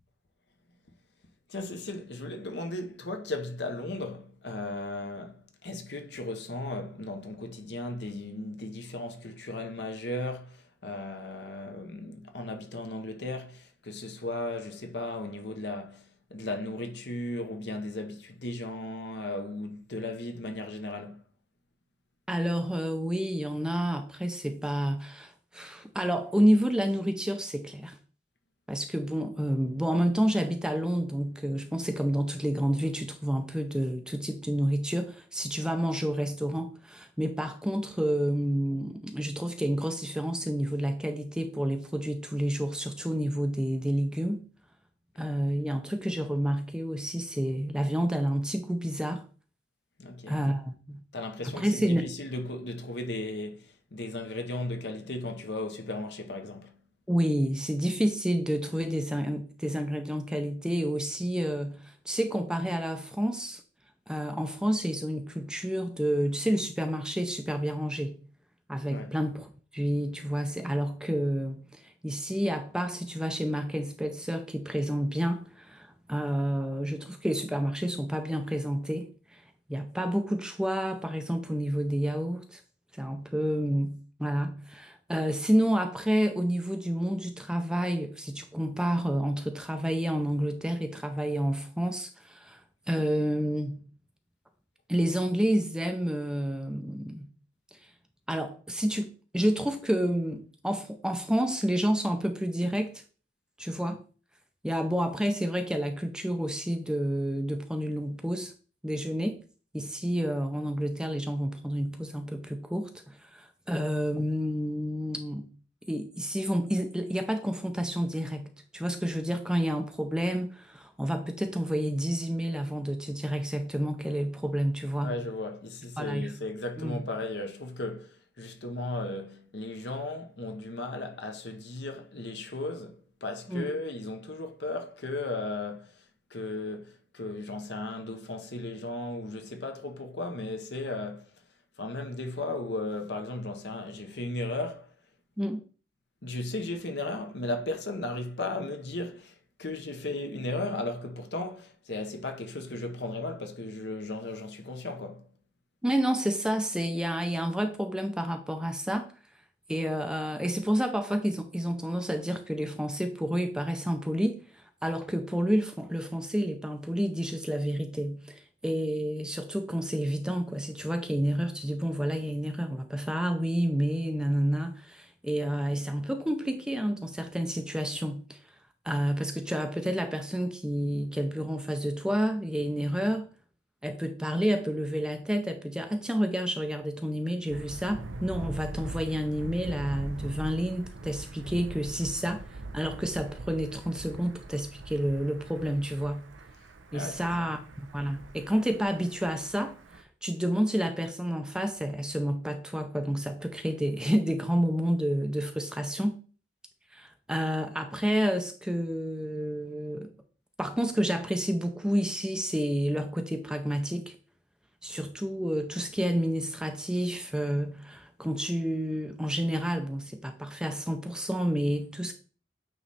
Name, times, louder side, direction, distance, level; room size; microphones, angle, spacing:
voice 1, 1.5-10.6 10.8-21.2 50.0-50.4 51.1-56.8 68.9-69.1 125.0-135.9 136.3-141.3 141.8-144.9 146.2-155.3 196.9-197.3, left 2 dB, 60° left, 1.0 m, -36 dB
voice 2, 22.3-28.0 28.7-44.4 45.2-49.2 50.3-51.0 51.4-52.1 57.1-63.6 64.1-68.2 68.7-69.5 69.7-79.4 79.7-82.6 83.0-92.6 92.9-93.8 94.9-97.3 98.3-99.0 99.3-103.0 103.6-104.0 104.6-108.5 108.8-109.4 109.7-115.5 115.9-125.2 126.0-126.3 126.8-127.0 133.5-133.7 145.4-145.6 155.8-159.1 159.7-178.4 178.8-183.3 183.8-192.4 192.7-196.3 196.9-206.2 206.9-210.1 210.6-214.1 214.8-222.1, equal, 5° right, 0.5 m, -29 dB
Thunder, 187.5-200.0, right 2 dB, 90° right, 0.7 m, -42 dB
8.8 x 3.2 x 4.1 m
head